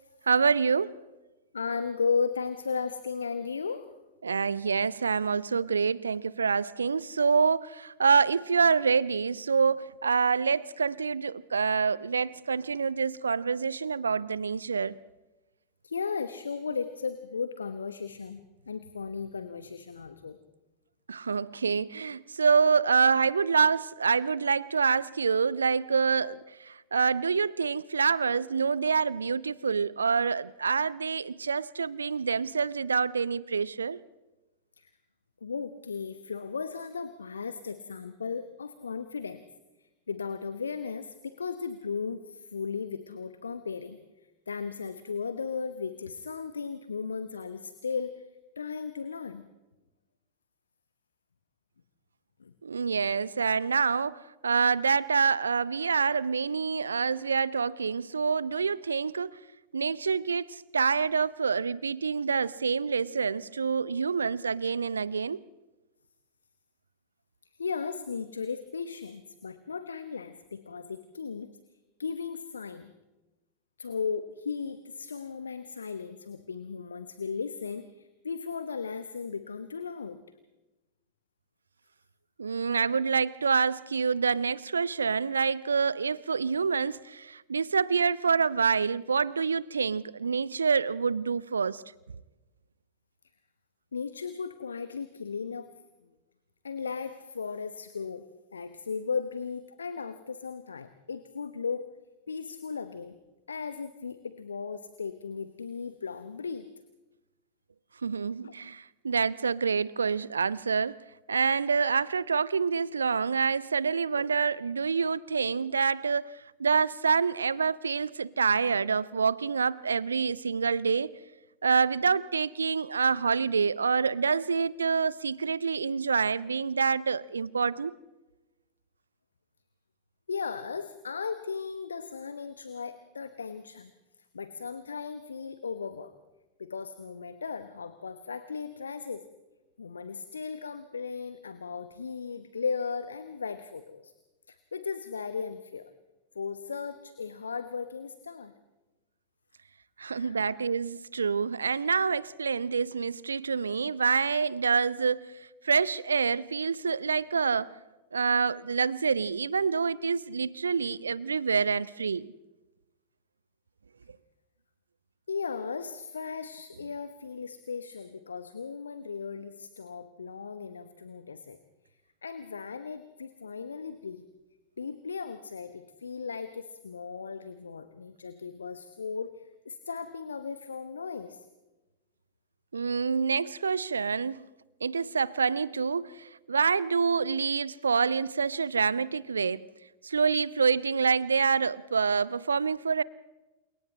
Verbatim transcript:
How are you? I'm good. Thanks for asking. And you? Uh, yes, I'm also great. Thank you for asking. So, uh, if you are ready, so uh, let's continue. Uh, let's continue this conversation about the nature. Yeah, sure. It's a good conversation and funny conversation also. Okay. So, uh, I would last. I would like to ask you, like, uh, uh, do you think flowers know they are beautiful, or are they just being themselves without any pressure? Okay, flowers are the best example of confidence without awareness because they bloom fully without comparing themselves to others, which is something humans are still trying to learn. Yes, and now uh, that uh, uh, we are many as we are talking, so do you think nature gets tired of uh, repeating the same lessons to humans again and again? Yes, nature is patience, but not endless because it keeps giving sign. So, heat, storm, and silence, hoping humans will listen before the lesson become too loud. Mm, I would like to ask you the next question like, uh, if humans disappeared for a while, what do you think nature would do first? Nature would quietly clean up and let forests grow, let river breathe, and after some time, it would look peaceful again, as if we, it was taking a deep, long breath. That's a great question, answer. And uh, after talking this long, I suddenly wonder do you think that uh, the sun ever feels tired of waking up every single day uh, without taking a holiday, or does it uh, secretly enjoy being that uh, important? Yes, I think the sun enjoy the tension, but sometimes feel overworked because no matter how perfectly it rises, humans still complain about heat, glare, and wet photos, which is very unfair for such a hard-working star. That is true. And now explain this mystery to me. Why does uh, fresh air feels like a uh, luxury even though it is literally everywhere and free? Yes, fresh air feels special because humans rarely stop long enough to notice it. And when it, we finally breathe deeply outside, it feels like a small reward nature gave us for stepping away from noise. Mm, next question. It is uh, funny too. Why do leaves fall in such a dramatic way, slowly floating like they are uh, performing for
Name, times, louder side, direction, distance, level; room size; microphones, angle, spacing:
voice 1, 0.3-1.0 4.2-15.0 21.1-34.0 52.6-59.4 59.7-65.4 82.4-91.8 108.0-111.0 111.3-116.3 116.6-121.1 121.6-127.9 150.0-157.8 158.1-162.3 182.7-184.5 184.8-189.7 190.0-193.0, right 5 dB, 75° right, 0.6 m, -27 dB
voice 2, 1.5-3.9 15.8-18.4 18.7-20.4 34.8-34.9 35.4-39.4 40.1-44.0 44.5-48.2 48.6-49.4 52.4-52.5 67.6-71.5 72.0-72.9 73.8-80.2 93.9-95.7 96.6-98.3 98.5-101.9 102.3-103.2 103.5-106.7 108.4-108.5 130.3-133.9 134.3-136.1 136.6-139.2 139.8-144.1 144.5-145.9 146.3-148.5 150.1-150.5 165.3-171.6 172.2-174.2 174.8-179.3 179.6-181.4, left 5 dB, 75° left, 1.0 m, -36 dB
29.5 x 28.0 x 3.2 m
figure-of-eight pair, 90°, 0 cm